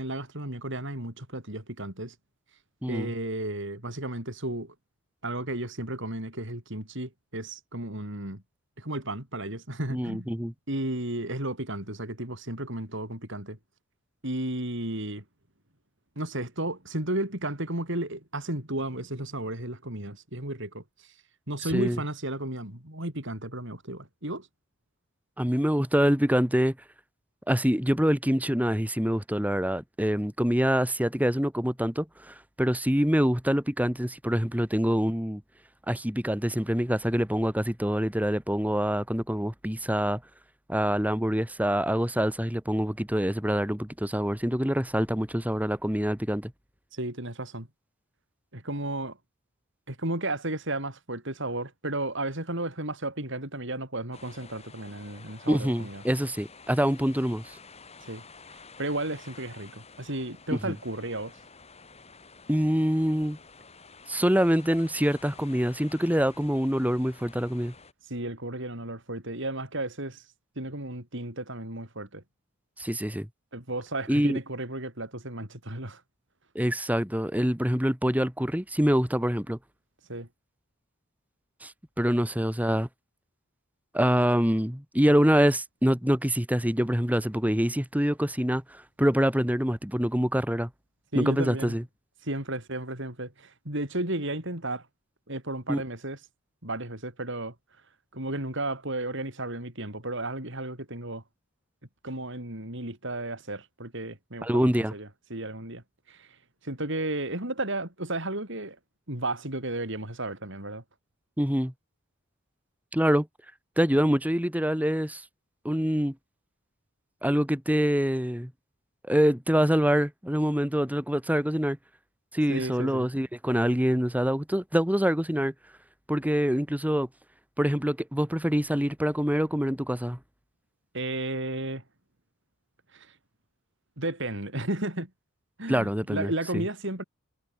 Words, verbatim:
En la gastronomía coreana hay muchos platillos picantes. Mm, Eh, básicamente su, algo que ellos siempre comen, eh, que es el kimchi, es como un, es como el pan para ellos. mm, ujú. Y es lo picante, o sea que tipo siempre comen todo con picante. Y no sé, esto, siento que el picante como que le acentúa a veces los sabores de las comidas y es muy rico. No soy muy Sí, fan así de la comida muy picante, pero me gusta igual. ¿Y vos? a mí me gusta el picante. Así, yo probé el kimchi una vez y sí me gustó, la verdad. Em, comida asiática, eso no como tanto, pero sí me gusta lo picante. Sí, por ejemplo, tengo un ají picante siempre en mi casa que le pongo a casi todo, literal. Le pongo a cuando comemos pizza, a la hamburguesa, hago salsas y le pongo un poquito de ese para darle un poquito de sabor. Siento que le resalta mucho el sabor a la comida el picante. Sí, tenés razón. Es como, es como que hace que sea más fuerte el sabor, pero a veces cuando es demasiado picante también ya no puedes más concentrarte también en el, en el sabor de la Ujú, comida. eso sí, hasta un punto nomás. Sí. Pero igual siento que es rico. Así, ¿te gusta el Ujú. curry a vos? Mm, solamente en ciertas comidas. Siento que le da como un olor muy fuerte a la comida. Sí, el curry tiene un olor fuerte y además que a veces tiene como un tinte también muy fuerte. Sí, sí, sí. Eh, Vos sabes que tiene Y curry porque el plato se mancha todo. Lo... exacto. El, por ejemplo, el pollo al curry sí me gusta, por ejemplo. Sí. Pero no sé, o sea. am, y alguna vez no, no quisiste así. Yo, por ejemplo, hace poco dije, ¿y si estudio cocina, pero para aprender nomás, tipo, no como carrera? Sí, Nunca yo pensaste también. así. Siempre, siempre, siempre. De hecho, llegué a intentar eh, por un par Mm, de meses, varias veces, pero como que nunca pude organizar bien mi tiempo. Pero es algo, es algo que tengo eh, como en mi lista de hacer, porque me gusta Algún mucho, en día. serio. Sí, algún día. Siento que es una tarea, o sea, es algo que básico que deberíamos de saber también, ¿verdad? Ujú, claro. Te ayuda mucho y literal es un algo que te, eh, te va a salvar en un momento u otro co- saber cocinar. Si Sí, sí, solo, sí. o si es con alguien, o sea, da gusto, da gusto saber cocinar. Porque incluso, por ejemplo, que ¿vos preferís salir para comer o comer en tu casa? Eh, depende. Claro, La, depende, la sí. comida siempre.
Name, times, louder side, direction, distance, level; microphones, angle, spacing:
voice 1, 0.0-2.1 2.9-4.7 5.2-8.4 8.8-10.3 10.7-13.6 14.2-15.2 16.2-21.2 21.5-24.5 46.9-47.7 48.5-49.2 49.9-56.0 58.0-58.2 58.5-61.4 68.1-70.3 70.6-72.2 73.5-76.0 80.1-80.3 91.1-91.7 92.2-94.9 95.3-96.2 96.6-97.5 98.1-101.2 102.0-108.8 109.1-110.8 122.5-123.1 130.9-131.8 132.9-133.2 134.0-135.1 135.6-137.0, right 1 dB, 60° right, 7.5 m, -33 dB
voice 2, 9.9-10.5 21.7-22.0 25.4-26.8 27.5-35.4 35.9-40.2 40.7-46.5 55.5-57.6 60.5-60.8 62.5-63.4 64.1-67.7 72.8-73.3 74.1-74.4 76.5-79.6 81.6-82.9 83.9-90.7 91.1-91.8 95.7-95.8 104.4-104.9 111.4-111.7 112.9-113.3 113.8-115.2 115.6-116.1 117.2-118.5 119.1-121.8 122.3-125.5 126.1-127.1 127.6-130.2 135.7-136.6, equal, 5° right, 2.4 m, -25 dB
sound 1, 54.1-67.9, left 4 dB, 30° left, 6.4 m, -51 dB
head